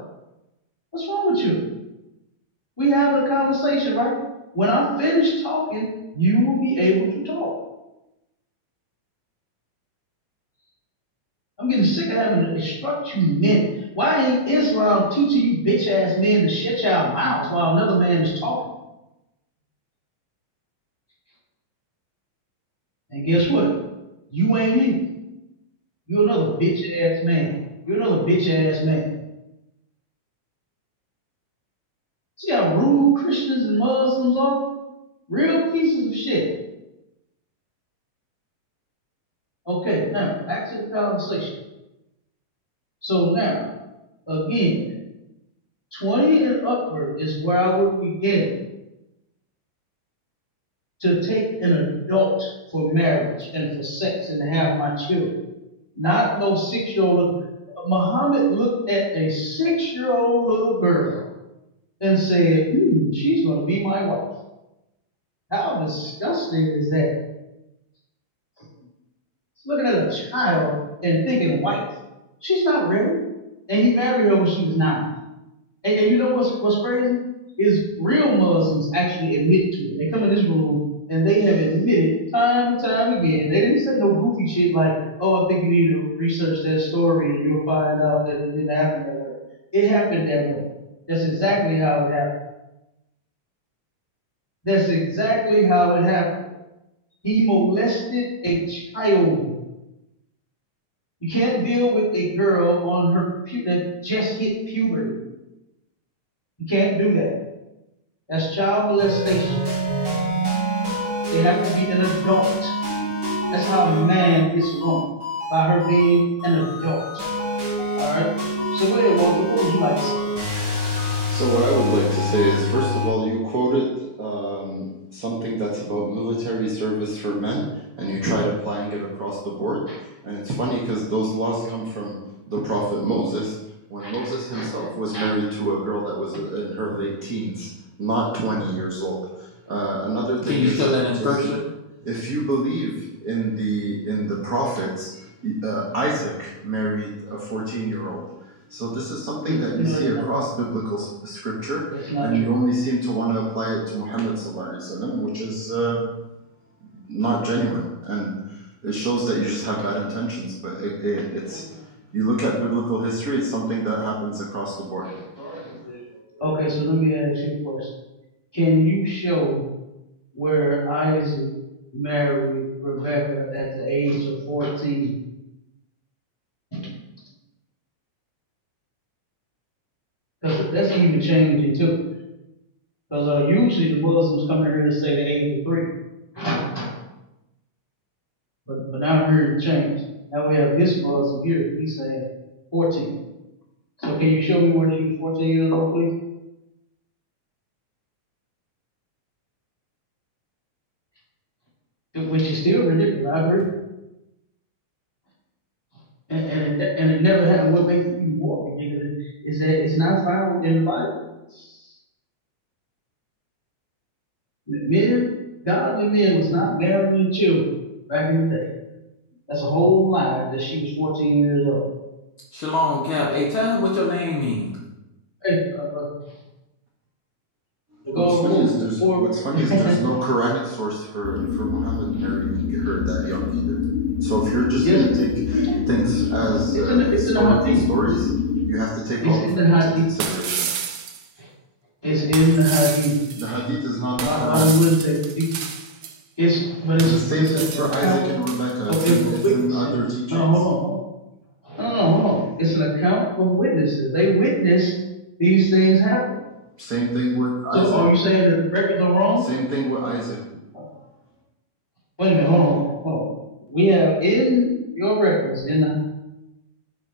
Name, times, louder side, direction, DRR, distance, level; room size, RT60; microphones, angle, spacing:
voice 1, 0.9-1.6 2.8-4.1 4.5-5.8 6.1-7.5 11.6-13.6 13.9-18.5 23.1-23.7 24.3-25.0 26.1-27.5 27.9-29.1 32.4-34.6 35.3-36.5 39.7-41.5 43.0-43.7 44.3-44.9 45.9-48.5 51.0-55.3 55.9-57.3 57.7-61.2 62.0-64.3 65.5-67.1 69.6-70.7 71.0-71.8 72.4-73.2 73.7-75.1 75.8-77.2 77.6-80.8 81.1-89.3 89.7-90.7 91.1-92.3 94.6-96.3 97.2-99.5 101.2-105.2 106.7-107.3 108.3-109.6 111.3-112.7 113.5-115.0 115.5-117.2 118.0-118.3 118.7-120.2 134.0-134.7 135.1-135.3 149.4-150.2 151.9-152.3 165.1-166.0 166.4-167.9 168.5-169.6 170.3-171.5 171.9-175.1 176.7-176.9 180.4-181.9 183.1-185.8 186.3-186.9 188.7-189.9 190.3-192.2 192.7-193.2 194.0-196.1 202.1-203.7 206.3-209.1 209.4-211.1 211.5-211.6 214.7-215.3 215.6-217.6 218.1-218.6 219.5-221.9 225.4-226.1 228.0-228.7 229.0-229.2 229.5-229.9 232.2-232.3 234.8-235.1 235.5-235.9 236.4-237.8 239.2-240.0 241.4-241.5 242.0-243.2 244.2-245.6 246.4-248.2 248.9-249.2 249.4-249.9 250.3-251.0 251.6-254.9 255.4-256.3 257.7-259.4 260.7-260.8 262.2-263.3 263.7-265.9, right 1 dB, 10° left, -7 dB, 2.8 m, -20 dB
sound 1, 109.0-123.1, equal, 35° right, 3.1 m, -26 dB
voice 2, 120.7-129.8 130.2-132.2 132.5-133.6 133.9-137.7 138.0-140.8 141.2-141.4 142.0-145.1 145.4-156.0 156.9-161.6 162.1-165.1 228.1-233.8 234.2-238.3 238.7-240.7 243.4-244.7 247.0-250.5 256.8-258.0 259.4-260.4, right 2 dB, 55° right, -3 dB, 0.9 m, -26 dB
voice 3, 140.5-141.6 222.5-224.8, left 2 dB, 60° left, -3 dB, 1.5 m, -22 dB
sound 2, 231.2-238.8, left 6 dB, 85° left, 2.0 m, -24 dB
sound 3, 239.5-239.6 240.2-241.2 242.3-243.5 244.2-246.2 247.0-248.2 248.4-249.5, right 8 dB, 85° right, 1.3 m, -30 dB
7.3 x 6.1 x 4.4 m, 0.94 s
omnidirectional pair, 3.5 m